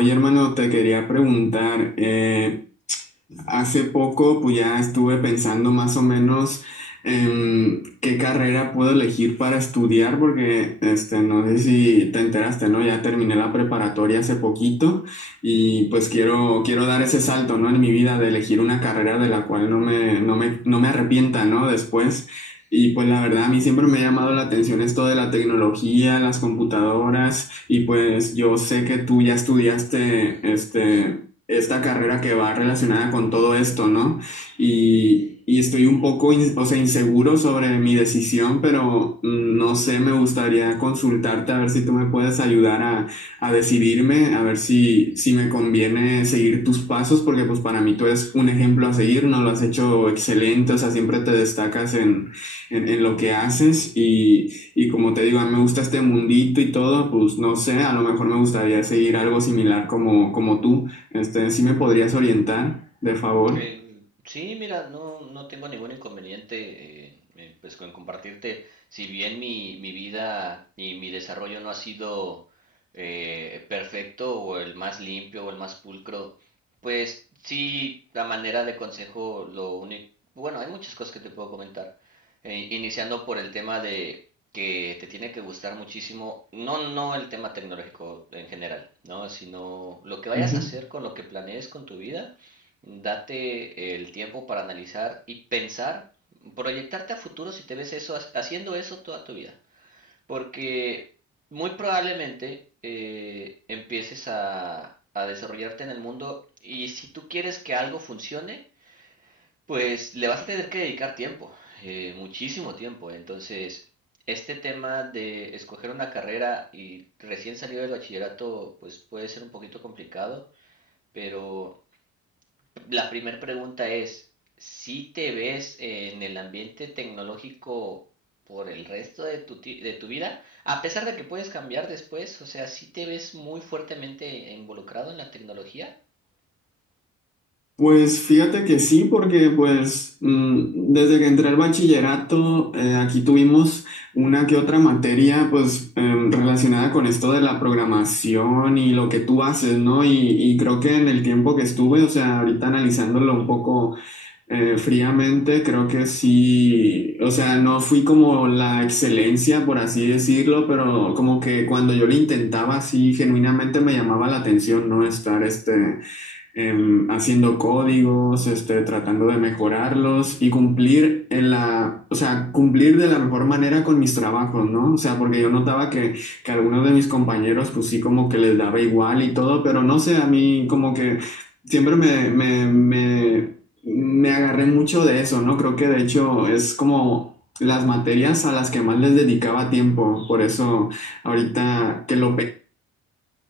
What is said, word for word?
Oye, hermano, te quería preguntar, eh, hace poco pues ya estuve pensando más o menos en qué carrera puedo elegir para estudiar, porque este, no sé si te enteraste, ¿no? Ya terminé la preparatoria hace poquito y pues quiero, quiero dar ese salto, ¿no? En mi vida de elegir una carrera de la cual no me, no me, no me arrepienta, ¿no? Después. Y pues la verdad a mí siempre me ha llamado la atención esto de la tecnología, las computadoras y pues yo sé que tú ya estudiaste este, esta carrera que va relacionada con todo esto, ¿no? Y, y estoy un poco, in- o sea, inseguro sobre mi decisión, pero mm, no sé, me gustaría consultarte a ver si tú me puedes ayudar a, a decidirme, a ver si, si me conviene seguir tus pasos, porque pues para mí tú eres un ejemplo a seguir, ¿no? Lo has hecho excelente, o sea, siempre te destacas en en, en lo que haces y, y como te digo, a mí me gusta este mundito y todo, pues no sé, a lo mejor me gustaría seguir algo similar como, como tú. Este, ¿sí me podrías orientar, de Ok, favor? sí, mira, no, no tengo ningún inconveniente eh, eh, pues con compartirte, si bien mi, mi vida y mi desarrollo no ha sido eh, perfecto o el más limpio o el más pulcro, pues sí, a manera de consejo, lo único, bueno, hay muchas cosas que te puedo comentar. Eh, iniciando por el tema de que te tiene que gustar muchísimo, no, no el tema tecnológico en general, ¿no? Sino lo que vayas a Ujú. hacer con lo que planees con tu vida, date el tiempo para analizar y pensar, proyectarte a futuro si te ves eso, haciendo eso toda tu vida. Porque muy probablemente eh, empieces a, a desarrollarte en el mundo y si tú quieres que algo funcione, pues le vas a tener que dedicar tiempo, eh, muchísimo tiempo. Entonces, este tema de escoger una carrera y recién salido del bachillerato, pues puede ser un poquito complicado, pero la primera pregunta es, ¿si te ves en el ambiente tecnológico por el resto de tu, ti- de tu vida? A pesar de que puedes cambiar después, o sea, ¿si te ves muy fuertemente involucrado en la tecnología? Pues fíjate que sí, porque pues mm, desde que entré al bachillerato, eh, aquí tuvimos una que otra materia pues em, relacionada con esto de la programación y lo que tú haces, ¿no? Y, y creo que en el tiempo que estuve, o sea, ahorita analizándolo un poco eh, fríamente, creo que sí, o sea, no fui como la excelencia, por así decirlo, pero como que cuando yo lo intentaba, sí, genuinamente me llamaba la atención, ¿no? Estar este em, haciendo códigos, este, tratando de mejorarlos y cumplir en la, o sea, cumplir de la mejor manera con mis trabajos, ¿no? O sea, porque yo notaba que, que a algunos de mis compañeros, pues sí, como que les daba igual y todo, pero no sé, a mí como que siempre me, me, me, me agarré mucho de eso, ¿no? Creo que de hecho es como las materias a las que más les dedicaba tiempo, por eso ahorita que lo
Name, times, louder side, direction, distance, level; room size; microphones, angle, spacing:
voice 1, 0.0-2.6 2.9-3.0 3.3-31.2 31.5-63.7 90.3-90.6 137.8-183.5 183.8-187.3 187.6-192.4, left 1 dB, 25° left, 1.7 m, -19 dB
voice 2, 63.5-72.4 72.9-76.3 76.8-77.1 77.4-80.0 80.4-82.2 82.4-84.2 84.5-96.0 96.4-101.0 101.5-102.6 102.8-104.9 105.1-106.3 106.6-109.4 109.7-113.8 114.3-120.7 121.1-121.7 122.8-124.2 124.6-128.0 128.5-135.9, right 3 dB, 25° right, 1.6 m, -33 dB
9.7 x 5.0 x 2.6 m
cardioid pair, 75°, 30 cm